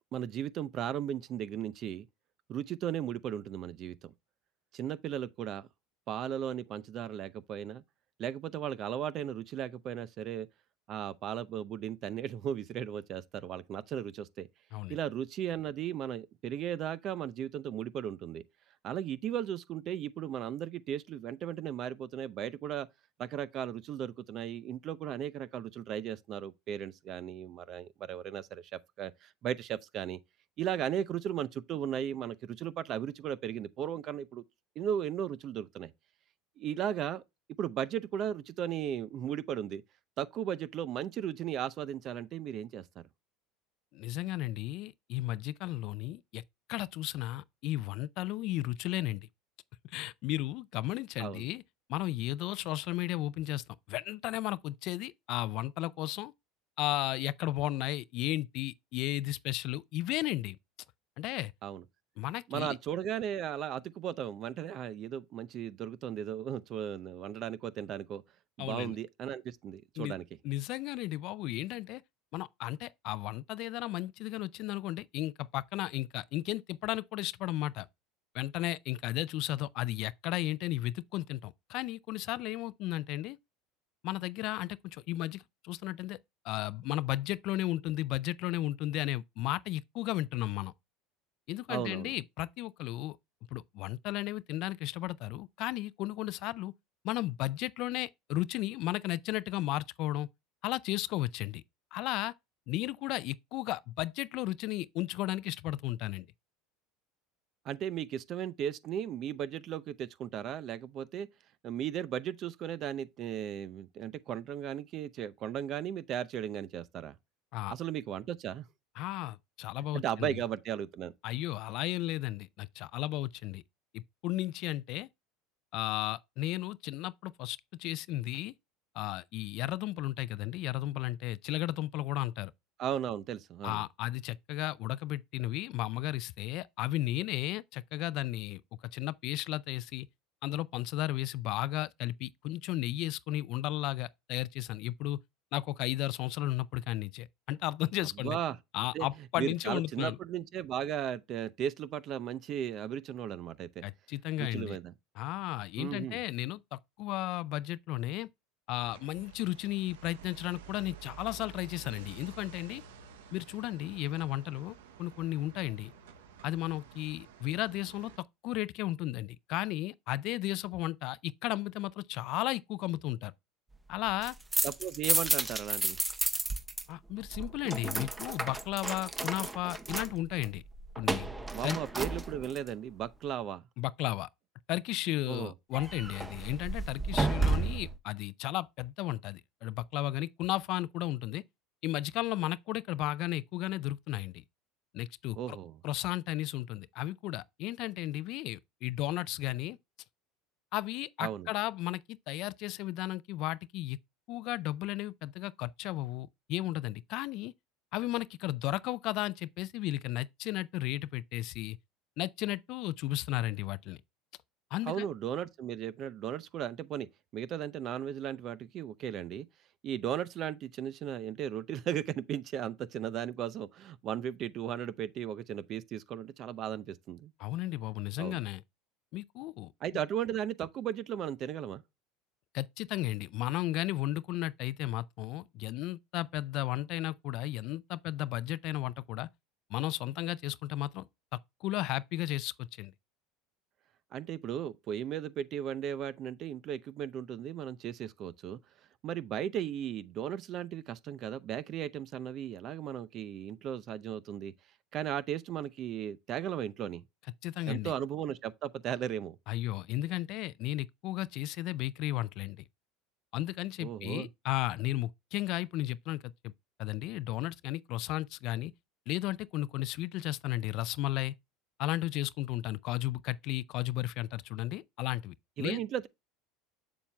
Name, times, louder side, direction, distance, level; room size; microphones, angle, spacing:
voice 1, 0.1-2.1 2.5-4.1 4.7-5.7 6.1-7.8 8.2-10.5 10.9-14.5 14.9-18.4 18.8-22.9 23.2-30.2 30.6-34.4 34.8-35.9 36.6-37.2 37.6-39.8 40.2-43.0 51.2-51.5 61.6-61.8 62.5-68.2 68.6-70.2 91.7-92.1 107.6-111.3 111.6-117.1 117.7-118.7 119.9-121.1 132.8-133.8 148.2-148.6 148.9-149.1 149.4-153.8 154.4-154.9 155.8-156.2 174.6-176.0 181.5-183.6 185.3-185.5 195.4-195.8 201.2-201.5 214.9-217.1 217.3-219.5 219.8-227.3 228.2-228.4 229.8-231.8 244.1-248.6 249.0-254.5 254.9-257.0 257.7-259.4 263.8-264.3 275.6-276.1, right 10 dB, 50° right, 0.6 m, -36 dB
voice 2, 43.9-46.4 46.7-49.3 49.8-51.6 51.9-56.3 56.8-60.6 61.2-61.5 62.2-62.8 68.6-69.0 70.0-70.1 70.4-72.0 72.3-77.9 78.3-83.4 84.0-86.2 86.4-90.7 91.5-93.2 93.5-96.7 97.0-100.3 100.6-101.6 101.9-102.3 102.7-106.3 117.5-117.7 119.0-120.3 121.2-123.6 123.9-125.1 125.7-128.5 129.0-132.5 133.6-138.6 138.9-140.1 140.4-145.2 145.5-148.4 148.7-150.2 153.8-154.8 155.2-158.3 158.7-162.8 163.3-165.9 166.4-173.3 173.9-174.4 176.9-180.6 181.0-181.3 181.6-181.8 183.8-184.3 184.7-191.4 191.8-194.4 194.9-195.6 195.8-199.8 200.7-204.0 204.3-207.5 207.9-211.8 212.2-214.0 214.7-215.1 227.4-228.6 229.1-229.7 232.5-239.3 239.7-242.9 257.4-257.9 259.5-262.6 263.3-266.5 266.8-268.7 269.1-271.3 271.8-275.8, left 16 dB, 60° left, 0.3 m, -34 dB
sound 1, 158.7-168.2, right 5 dB, 90° right, 0.8 m, -51 dB
sound 2, 174.1-176.8 177.1-182.7 185.7-188.0, right 2 dB, 10° right, 0.7 m, -32 dB
7.3 x 7.1 x 2.2 m
supercardioid pair, 100°, 0 cm